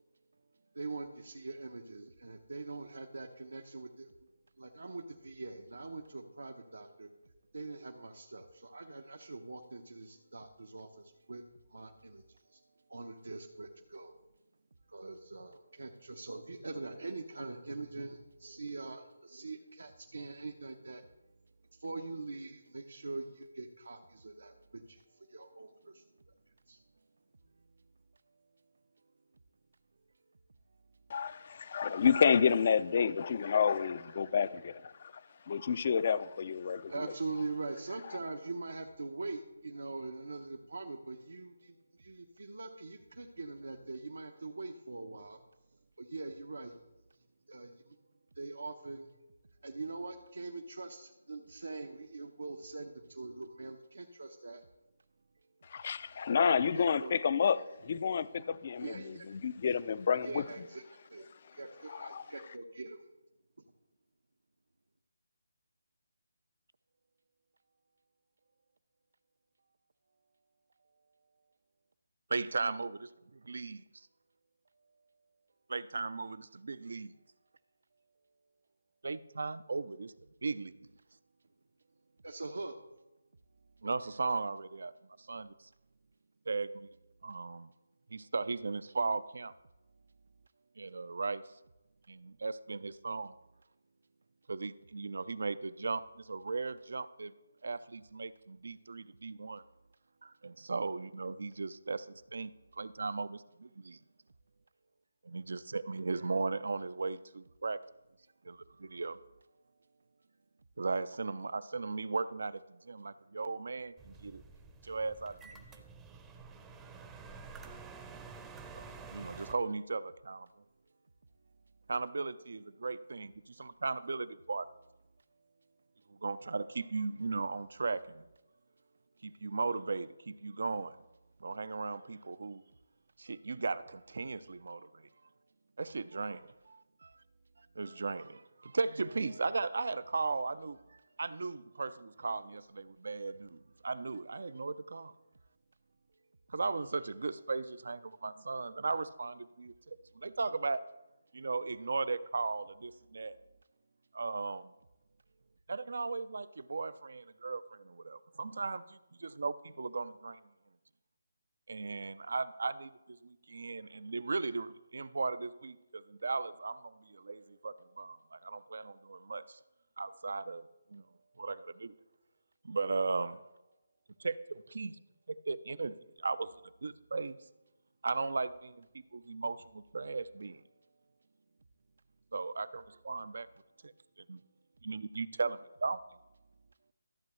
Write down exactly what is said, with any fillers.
they want to see your images. And if they don't have that connection with the, like I'm with the V A. Now I went to a private doctor. They didn't have my stuff. So I got, I should have walked into this doctor's office with my images on the disc ready to go. Because uh, can't trust. So if you ever got any kind of imaging, see, uh, see a CAT scan, anything like that, before you leave, make sure you get copies of that with you for your own personal records. You can't get them that day, but you can always go back and get them. But you should have them for your records. Absolutely right. Sometimes you might have to wait, you know, in another department, but you, you, you if you're lucky, you could get them that day. You might have to wait for a while. But yeah, you're right. Uh, you, they often, and you know what? Can't even trust them saying it will send it to a group, man. You can't trust that. Nah, you go and pick them up. You go and pick up your images and you get them and bring them yeah, with you. Yeah, you got to, you got to go get them. Playtime over, this the big leagues. Playtime over, this the big leagues. Playtime over, this the big leagues. That's a hook. No, it's a song I already got. My son just tagged me. Um, he start, he's in his fall camp at uh, Rice, and that's been his song. Because he, you know, he made the jump. It's a rare jump that athletes make from D three to D one. And so, you know, he just, that's his thing. Playtime over the big league. And he just sent me his morning on his way to practice. He sent me a little video. Because I sent him, I sent him me working out at the gym. Like, if your old man can get it, get your ass out there. Just holding each other accountable. Accountability is a great thing. Get you some accountability partners. People are going to try to keep you, you know, on track and keep you motivated, keep you going. Don't hang around people who, shit, you gotta continuously motivate. That shit draining. It's draining. Protect your peace. I got, I had a call. I knew, I knew the person who was calling yesterday with bad news. I knew it. I ignored the call because I was in such a good space, just hanging with my sons, and I responded via text. When they talk about, you know, ignore that call or this and that, um, that ain't always like your boyfriend or girlfriend or whatever. Sometimes you, you just know people are going to drain your energy. And I, I needed this weekend, and it really the end part of this week, because in Dallas, I'm going to be a lazy fucking bum. Like, I don't plan on doing much outside of, you know, what I got to do. But um, protect your peace, protect that energy. I was in a good space. I don't like being people's emotional trash bin. So I can respond back with a text and, you know, you telling me, don't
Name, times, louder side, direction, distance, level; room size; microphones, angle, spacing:
voice 1, 0.7-4.1 4.6-7.1 7.5-11.4 11.7-12.6 12.9-14.1 14.9-21.0 21.7-25.0 25.3-26.0 26.7-26.8 36.9-45.4 46.0-46.7 47.5-48.0 48.3-49.1 49.6-54.6 56.7-57.1 58.8-59.3 60.2-60.8 61.1-63.0 82.2-82.8, right 3 dB, 85° right, 1.0 m, -43 dB
voice 2, 31.1-34.9 35.5-36.9 55.7-60.4 61.9-62.2, left 6 dB, 45° left, 0.4 m, -29 dB
voice 3, 72.3-73.8 75.7-77.1 79.0-80.1 80.4-80.7 83.8-84.9 85.2-85.5 86.5-86.9 87.2-87.7 88.1-89.5 90.8-91.4 92.1-93.3 94.5-97.3 97.6-99.6 100.2-102.5 102.8-104.0 105.2-107.8 108.4-109.2 110.8-114.4 114.8-115.6 118.7-120.5 121.9-124.7 126.1-128.2 129.2-131.0 131.4-132.6 133.2-135.1 135.8-137.1 137.8-145.1 146.5-150.8 151.3-153.3 154.1-154.7 155.7-160.4 161.7-169.6 170.0-171.0 171.4-171.9 172.6-173.4 174.2-175.0 175.3-176.6 176.8-177.4 178.0-178.9 179.1-180.6 182.3-183.5 183.8-183.9 184.3-184.4 184.8-186.0, right 4 dB, 65° right, 0.5 m, -37 dB
sound 1, 114.0-119.5, right 4 dB, 10° right, 0.6 m, -50 dB
14.0 x 7.5 x 3.1 m
figure-of-eight pair, 160°, 0 cm